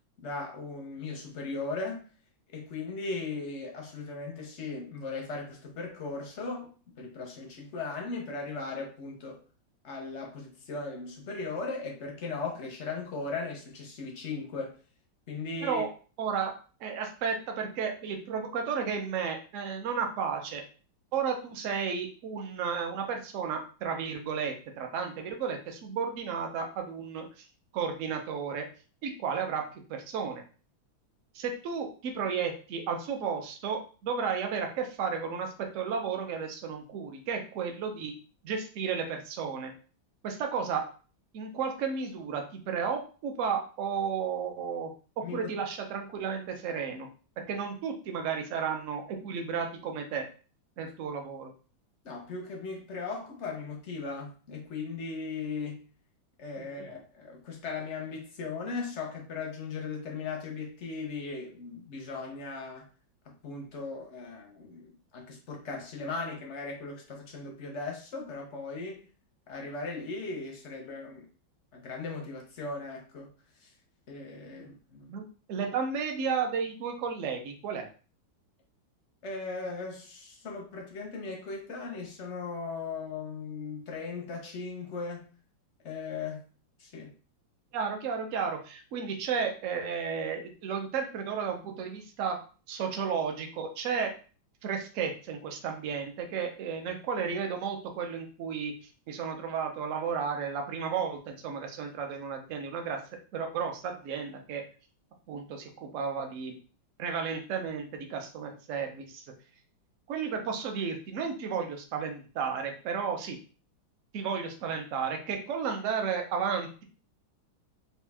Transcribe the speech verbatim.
da un mio superiore e quindi assolutamente sì, vorrei fare questo percorso per i prossimi cinque anni per arrivare appunto alla posizione del superiore e perché no crescere ancora nei successivi cinque. Quindi però ora eh, aspetta, perché il provocatore che è in me eh, non ha pace. Ora tu sei un, una persona, tra virgolette, tra tante virgolette, subordinata ad un coordinatore, il quale avrà più persone. Se tu ti proietti al suo posto, dovrai avere a che fare con un aspetto del lavoro che adesso non curi, che è quello di gestire le persone. Questa cosa in qualche misura ti preoccupa o, oppure ti lascia tranquillamente sereno? Perché non tutti magari saranno equilibrati come te nel tuo lavoro. No, più che mi preoccupa, mi motiva e quindi eh, questa è la mia ambizione. So che per raggiungere determinati obiettivi bisogna appunto eh, anche sporcarsi le mani, che magari è quello che sto facendo più adesso, però poi arrivare lì sarebbe una grande motivazione, ecco. E... L'età media dei tuoi colleghi qual è? Eh, sono praticamente i miei coetanei, sono trentacinque, eh, sì. Chiaro, chiaro, chiaro. Quindi c'è, eh, lo interpreto ora da un punto di vista sociologico, c'è freschezza in questo ambiente che, eh, nel quale rivedo molto quello in cui mi sono trovato a lavorare la prima volta, insomma, che sono entrato in un'azienda, in una grossa, però, grossa azienda che appunto si occupava di, prevalentemente di customer service. Quello che posso dirti, non ti voglio spaventare, però sì, ti voglio spaventare, che con l'andare avanti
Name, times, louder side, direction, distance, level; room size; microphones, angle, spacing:
voice 1, 0.2-2.0 2.5-9.4 9.8-14.8 15.3-15.8 45.2-45.5 52.0-55.8 56.4-62.9 63.4-69.0 69.5-71.3 71.7-73.3 73.6-73.7 74.1-75.1 79.2-85.3 85.8-86.4 86.8-87.1, left 4 dB, 60° left, 0.7 m, -38 dB
voice 2, 16.2-16.5 16.8-20.6 21.1-27.4 27.7-28.6 29.0-29.6 29.9-30.4 31.3-38.1 38.4-39.7 40.2-40.8 41.3-44.9 45.3-47.1 47.5-50.3 50.8-51.5 56.6-56.9 74.5-74.7 75.1-77.9 87.7-92.4 92.7-94.1 94.6-98.7 99.1-103.0 103.3-104.6 105.3-106.6 107.0-109.3 110.1-113.4 114.1-116.8, right 6 dB, 65° right, 0.8 m, -33 dB
4.3 x 2.3 x 3.4 m
omnidirectional pair, 2.2 m